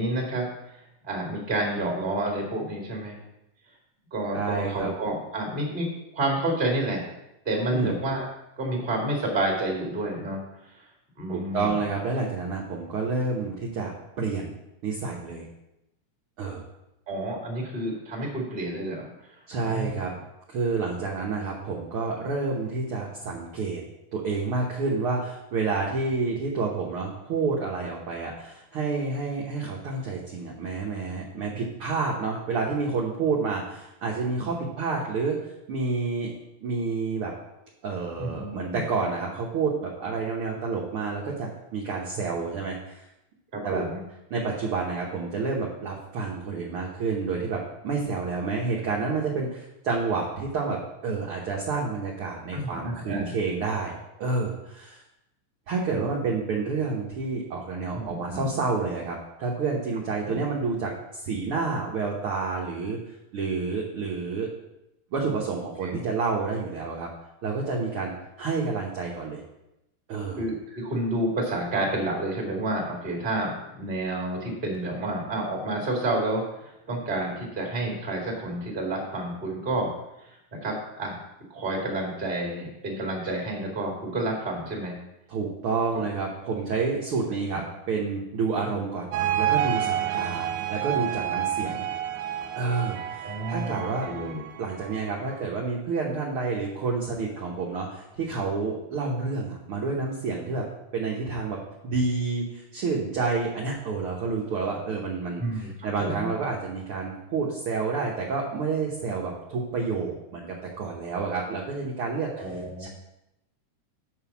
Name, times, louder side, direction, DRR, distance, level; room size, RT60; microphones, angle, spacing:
voice 1, 0.0-3.2 4.1-7.0 7.4-8.3 8.6-10.9 11.2-11.8 17.1-19.4 19.6-19.9 38.2-38.8 43.5-44.0 52.5-53.4 57.9-58.5 60.2-60.4 65.8-66.0 70.4-79.9 80.2-81.2 81.5-84.9 87.5-87.6 93.2-94.4 105.4-105.7 106.0-106.3 112.4-112.9, right 1 dB, 20° right, 0 dB, 1.8 m, -30 dB
voice 2, 4.3-4.9 7.7-8.0 11.3-13.9 14.2-14.6 14.8-15.5 16.4-16.6 19.5-20.1 20.5-23.8 24.1-36.3 36.6-37.3 37.8-43.0 43.6-43.8 44.3-53.9 54.2-55.0 55.7-63.0 63.3-64.5 65.1-67.1 67.4-68.1 68.4-69.4 70.1-70.4 85.3-89.1 89.4-91.8 92.5-94.1 94.6-100.7 100.9-112.5 112.8-112.9, right 4 dB, 60° right, -2 dB, 1.5 m, -29 dB
Romantic Song, 89.1-95.5, right 10 dB, 80° right, 2.1 m, -29 dB
6.9 x 5.5 x 7.1 m, 0.87 s
omnidirectional pair, 3.8 m